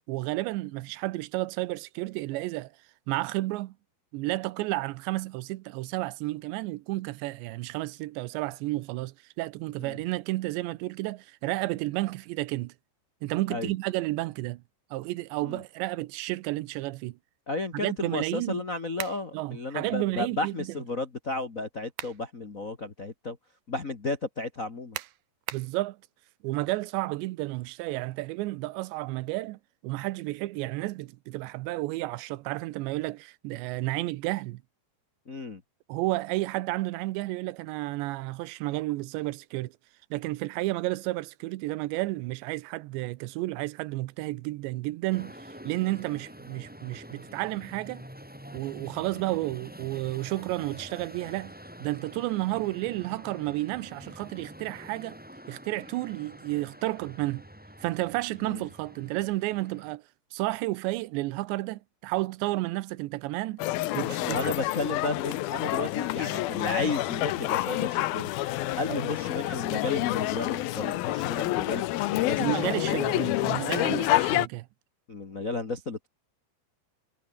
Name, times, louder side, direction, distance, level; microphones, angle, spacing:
voice 1, 0.1-2.7 3.1-3.7 4.1-12.7 13.2-14.6 14.9-17.2 17.7-18.6 19.3-20.5 25.5-26.0 26.4-34.6 35.9-39.7 40.1-45.3 45.6-48.1 48.5-51.5 51.8-55.2 55.5-57.4 57.8-60.0 60.3-63.6 63.9-64.5 68.9-69.1 72.4-74.7, right 19 dB, 85° right, 3.1 m, -31 dB
voice 2, 17.5-23.4 23.7-25.0 35.3-35.6 58.4-58.6 64.0-68.3 68.8-71.8 72.1-73.2 75.1-76.1, left 3 dB, 55° left, 0.8 m, -33 dB
sound 1, 19.0-19.3 21.6-22.3 22.8-22.9 24.9-25.8, right 14 dB, 70° right, 2.4 m, -38 dB
sound 2, 45.1-60.0, equal, ahead, 5.4 m, -47 dB
sound 3, 63.6-74.5, left 16 dB, 75° left, 2.4 m, -28 dB
omnidirectional pair, 5.0 m